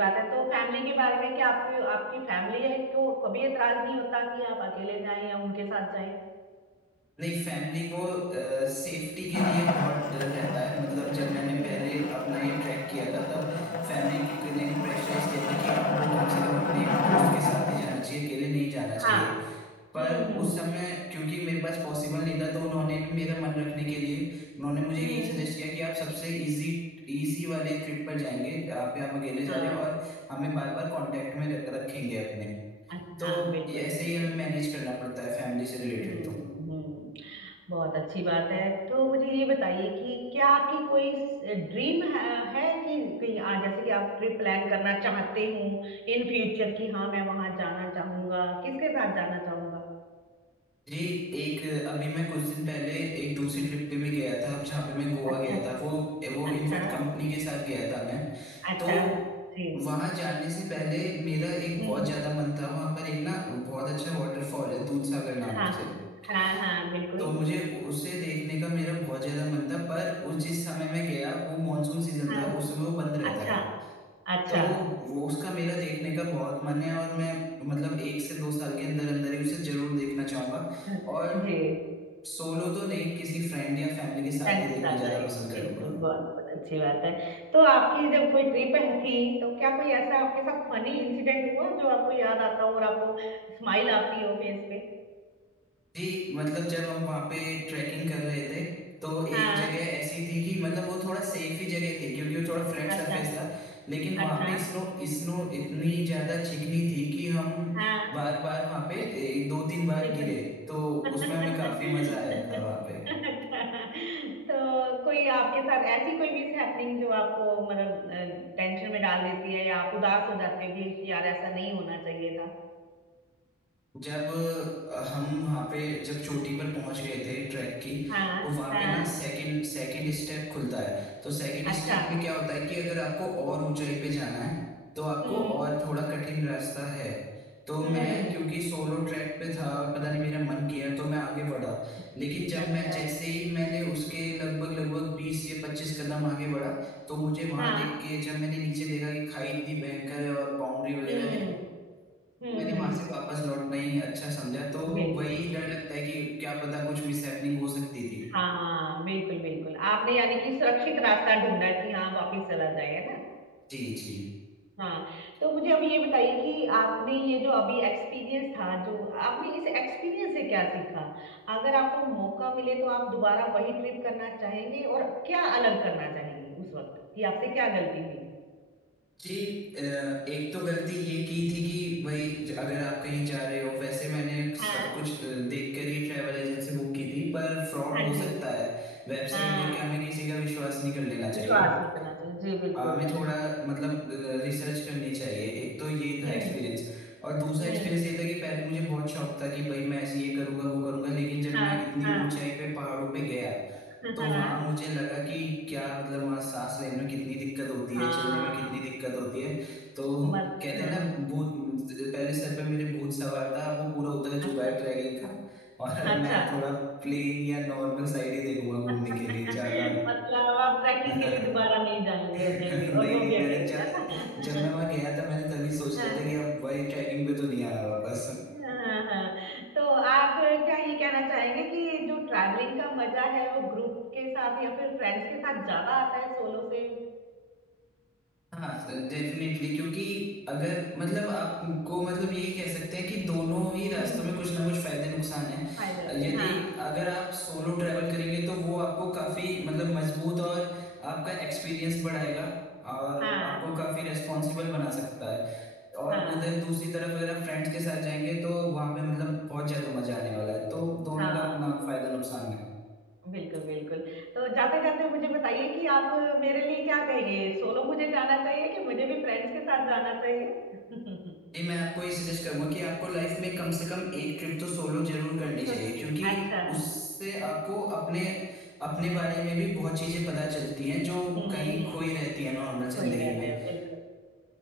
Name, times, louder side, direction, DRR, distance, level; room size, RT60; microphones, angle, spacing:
voice 1, 0.0-6.1 11.6-11.8 19.0-19.3 19.9-20.6 25.0-25.4 29.5-29.7 32.9-34.3 36.0-49.8 55.3-55.6 56.4-57.0 58.6-59.2 59.6-59.8 61.8-62.1 65.5-65.7 66.3-67.3 72.3-72.5 73.2-73.6 74.3-74.7 80.9-81.0 81.3-81.7 84.4-85.3 85.5-94.8 99.3-99.7 102.9-103.2 104.2-104.6 107.8-108.1 110.0-110.3 111.0-111.5 111.8-112.6 113.1-122.5 128.1-129.1 131.6-132.1 135.2-135.6 137.8-138.4 142.6-143.0 147.6-147.9 151.0-151.6 152.4-153.1 154.8-155.4 158.3-163.2 164.8-176.8 177.2-178.2 184.6-184.9 187.9-188.3 189.3-189.9 191.4-193.0 196.2-196.5 197.6-197.9 201.5-201.8 202.0-202.3 204.0-204.6 207.9-208.8 210.2-210.5 210.7-211.1 214.6-214.7 216.0-216.5 219.5-224.7 226.0-226.2 228.5-237.0 243.9-244.2 245.8-246.6 253.2-253.6 256.1-256.5 261.2-261.7 263.2-270.5 270.9-271.3 275.7-275.8 276.2-276.8 281.3-282.1 283.0-284.0, right 2 dB, 65° right, 1 dB, 5.7 m, -28 dB
voice 2, 7.2-19.3 19.9-32.5 33.1-36.4 50.9-59.2 59.7-65.9 66.2-66.6 67.2-73.6 74.5-81.4 82.2-85.9 95.9-98.7 99.0-113.0 124.0-134.6 135.0-151.4 152.5-158.2 163.7-164.2 179.2-191.7 192.7-203.8 204.2-216.8 217.0-220.0 221.1-221.4 222.3-228.4 238.5-252.5 252.8-255.7 255.9-262.6 271.5-283.8, equal, ahead, -7 dB, 7.1 m, -32 dB
Wood, 9.3-18.2, left 3 dB, 45° left, 1.3 m, -29 dB
27.0 x 24.0 x 4.0 m, 1.5 s
head